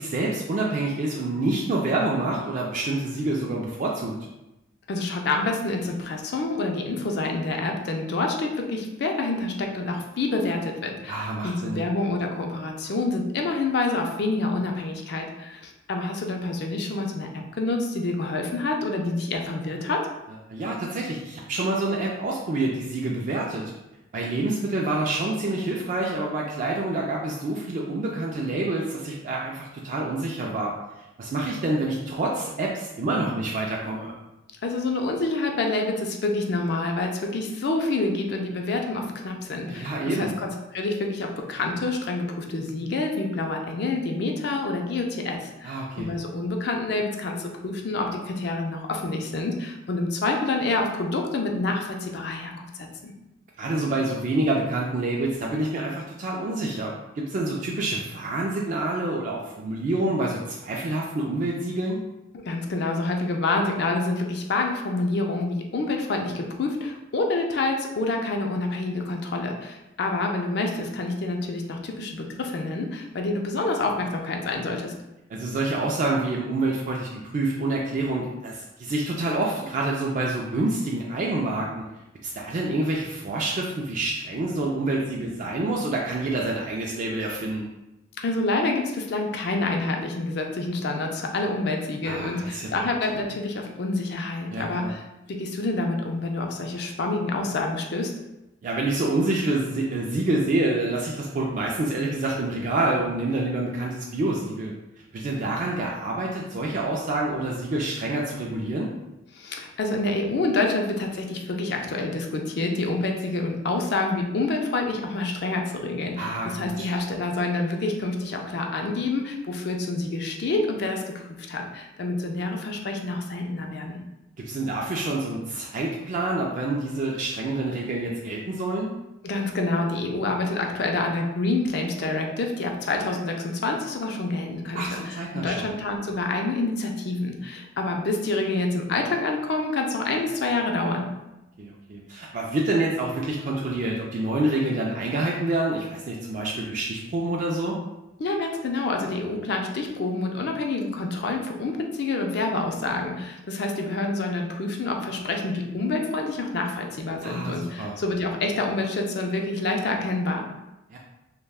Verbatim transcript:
selbst unabhängig ist und nicht nur Werbung macht oder bestimmte Siegel sogar bevorzugt? Also schaut da am besten ins Impressum oder die Infoseiten der App, denn dort steht wirklich, wer dahinter steckt und auch wie bewertet wird. Ja, macht Und Sinn. Werbung oder Kooperation sind immer Hinweise auf weniger Unabhängigkeit. Aber hast du dann persönlich schon mal so eine App genutzt, die dir geholfen hat oder die dich eher verwirrt hat? Äh, Ja, tatsächlich. Ich habe schon mal so eine App ausprobiert, die Siegel bewertet. Bei Lebensmitteln war das schon ziemlich hilfreich, aber bei Kleidung, da gab es so viele unbekannte Labels, dass ich da einfach total unsicher war. Was mache ich denn, wenn ich trotz Apps immer noch nicht weiterkomme? Also so eine Unsicherheit bei Labels ist wirklich normal, weil es wirklich so viele gibt und die Bewertungen oft knapp sind. Ja, Das heißt, eben. konzentriere dich wirklich auf bekannte, streng geprüfte Siegel wie Blauer Engel, Demeter oder G O T S. Ah, Und bei okay. so unbekannten Labels kannst du prüfen, ob die Kriterien noch öffentlich sind und im Zweifel dann eher auf Produkte mit nachvollziehbarer Herkunft setzen. Gerade so bei so weniger bekannten Labels, da bin ich mir einfach total unsicher. Gibt es denn so typische Warnsignale oder auch Formulierungen bei so zweifelhaften Umweltsiegeln? Ganz genau, so häufige Warnsignale sind wirklich vage Formulierungen wie umweltfreundlich geprüft, ohne Details oder keine unabhängige Kontrolle. Aber wenn du möchtest, kann ich dir natürlich noch typische Begriffe nennen, bei denen du besonders Aufmerksamkeit sein solltest. Also solche Aussagen wie umweltfreundlich geprüft, ohne Erklärung, das, die sehe ich total oft, gerade so bei so günstigen Eigenmarken. Gibt es da denn irgendwelche Vorschriften, wie streng so ein Umweltsiegel sein muss oder kann jeder sein eigenes Label erfinden? Also leider gibt es bislang keine einheitlichen gesetzlichen Standards für alle Umweltsiegel Ah, und das ist ja daher blöd. bleibt natürlich oft Unsicherheit. Ja, Aber klar. wie gehst du denn damit um, wenn du auf solche schwammigen Aussagen stößt? Ja, wenn ich so unsichere Sie- äh, Siegel sehe, dann lasse ich das Produkt meistens ehrlich gesagt im Regal und nehme dann lieber ein bekanntes Bio-Siegel. Wird denn daran gearbeitet, solche Aussagen oder Siegel strenger zu regulieren? Also in der E U und Deutschland wird tatsächlich wirklich aktuell diskutiert, die Umweltsiegel und Aussagen wie umweltfreundlich auch mal strenger zu regeln. Ah, Das heißt, die gut. Hersteller sollen dann wirklich künftig auch klar angeben, wofür jetzt so ein Siegel steht und wer das geprüft hat, damit so leere Versprechen auch seltener werden. Gibt es denn dafür schon so einen Zeitplan, ab wann diese strengeren Regeln jetzt gelten sollen? Ganz genau, die E U arbeitet aktuell da an der Green Claims Directive, die ab zweitausendsechsundzwanzig sogar schon gelten Ach, könnte. so Und zeitnah Deutschland schon. plant sogar eigene Initiativen. Aber bis die Regeln jetzt im Alltag ankommen, kann es noch ein bis zwei Jahre dauern. Okay, okay. Aber wird denn jetzt auch wirklich kontrolliert, ob die neuen Regeln dann eingehalten werden? Ich weiß nicht, zum Beispiel durch Stichproben oder so? Ja, ganz genau. Also die E U plant Stichproben und unabhängige Kontrollen für Umweltsiegel und Werbeaussagen. Das heißt, die Behörden sollen dann prüfen, ob Versprechen wie umweltfreundlich auch nachvollziehbar sind. Ah, Und super. so wird ja auch echter Umweltschutz dann wirklich leichter erkennbar. Ja.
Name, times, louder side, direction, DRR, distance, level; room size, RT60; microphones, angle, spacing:
voice 1, 0.0-4.1 11.1-11.8 20.5-23.6 24.1-30.7 31.2-34.1 39.7-40.4 45.6-46.1 53.6-62.0 75.3-81.8 82.2-87.7 92.0-92.9 94.5-94.9 98.6-104.7 105.1-108.9 116.2-116.9 124.5-128.9 134.7-135.7 141.6-147.8 157.2-157.9 160.9-161.0, right 2 dB, 45° right, -2 dB, 0.3 m, -27 dB
voice 2, 4.9-17.3 17.6-20.0 34.6-53.1 62.3-74.9 88.2-95.0 95.3-98.1 109.3-124.0 129.2-141.1 148.2-160.5, left 2 dB, 60° left, 2 dB, 0.4 m, -27 dB
3.3 x 2.2 x 2.3 m, 0.95 s
head